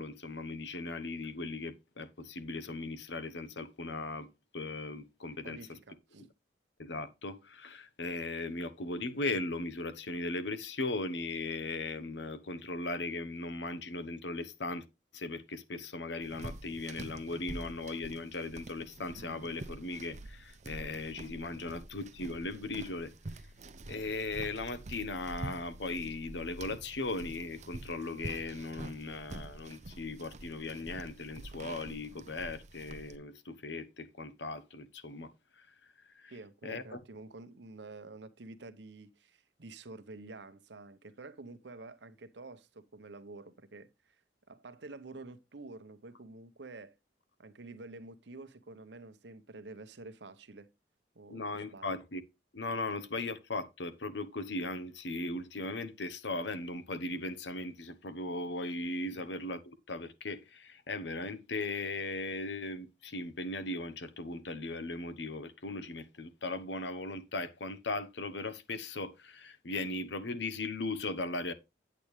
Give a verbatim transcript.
insomma medicinali di quelli che è possibile somministrare senza alcuna eh, competenza specifica. Esatto. Eh, mi occupo di quello, misurazioni delle pressioni, ehm, controllare che non mangino dentro le stanze, perché spesso magari la notte gli viene il languorino, hanno voglia di mangiare dentro le stanze, ma poi le formiche eh, ci si mangiano a tutti con le briciole. E la mattina poi gli do le colazioni, controllo che non, non si portino via niente, lenzuoli, coperte, stufette e quant'altro, insomma. Sì, è Eh, un attimo un con- un- un'attività di, di sorveglianza anche, però è comunque va- anche tosto come lavoro, perché a parte il lavoro notturno, poi comunque anche a livello emotivo secondo me non sempre deve essere facile, o, o No, sbaglio. infatti, no, no, non sbaglio affatto, è proprio così, anzi, ultimamente sto avendo un po' di ripensamenti, se proprio vuoi saperla tutta, perché è veramente, sì, impegnativo a un certo punto a livello emotivo, perché uno ci mette tutta la buona volontà e quant'altro, però spesso vieni proprio disilluso dalla realtà.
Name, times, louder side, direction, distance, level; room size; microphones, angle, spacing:
voice 1, 0.0-4.3 4.5-5.8 6.8-14.8 15.1-23.1 23.9-35.3 35.6-35.7 36.1-36.3 36.6-37.0 51.3-52.2 52.5-71.5, left 2 dB, 75° left, 1.0 m, -38 dB
voice 2, 5.4-6.3 21.5-21.6 36.3-44.2 44.5-47.0 47.4-50.7 51.1-51.9 59.1-59.3, right 3 dB, 75° right, 0.9 m, -49 dB
sound 1, 16.2-33.2, right 2 dB, 40° right, 0.6 m, -47 dB
8.6 x 8.5 x 3.2 m
head